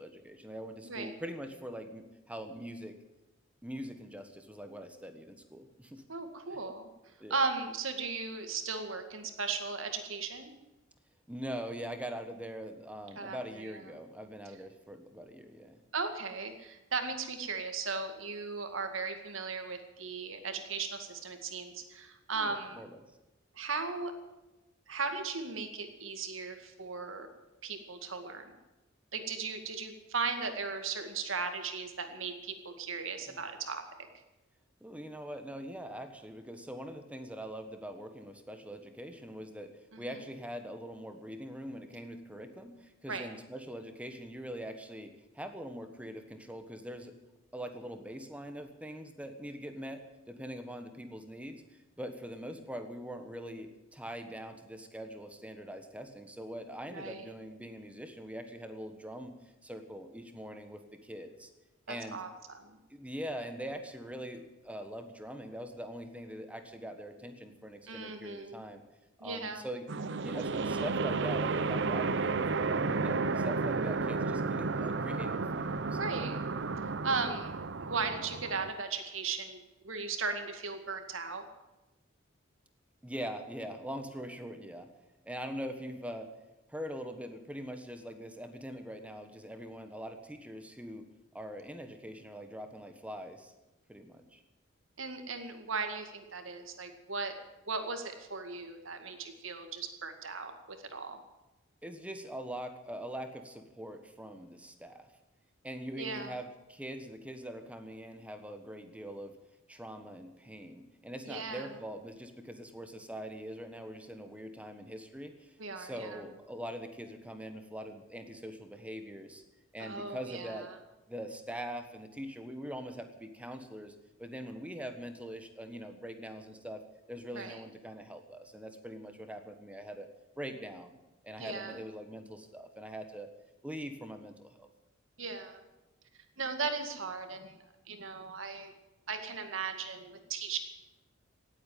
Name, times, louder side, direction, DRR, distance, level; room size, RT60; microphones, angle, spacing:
voice 1, 0.0-3.0 3.6-6.0 7.2-7.4 11.3-15.8 22.4-23.0 33.3-33.4 34.8-39.7 40.0-47.1 47.5-51.6 52.0-59.3 59.6-61.5 61.9-62.2 62.9-68.8 69.2-69.9 70.2-72.7 73.0-76.1 83.0-84.9 85.2-86.3 86.7-91.1 91.3-93.5 93.9-94.4 101.8-105.0 105.6-109.3 109.7-119.4 119.7-120.7 121.1-126.8 127.1-130.1 130.4-130.9 131.2-133.3 133.6-134.7, equal, 5° right, 7 dB, 1.4 m, -43 dB
voice 2, 6.1-6.9 7.3-10.5 13.2-13.8 15.9-22.8 23.5-24.1 24.9-27.3 27.6-28.5 29.1-34.1 39.9-40.2 43.1-43.3 56.9-57.3 61.9-62.8 67.9-68.6 69.2-69.7 76.0-76.4 77.0-77.5 77.8-81.4 95.0-97.4 97.7-101.2 106.0-106.4 111.2-111.7 115.6-116.2 119.8-120.7 127.3-127.6 131.4-131.8 135.2-135.6 136.4-137.5 137.9-138.7 139.1-140.6, right 4 dB, 85° right, 7 dB, 2.1 m, -37 dB
sound 1, 69.9-78.7, right 4 dB, 65° right, 0.8 m, -32 dB
17.5 x 8.8 x 9.3 m, 1.0 s
head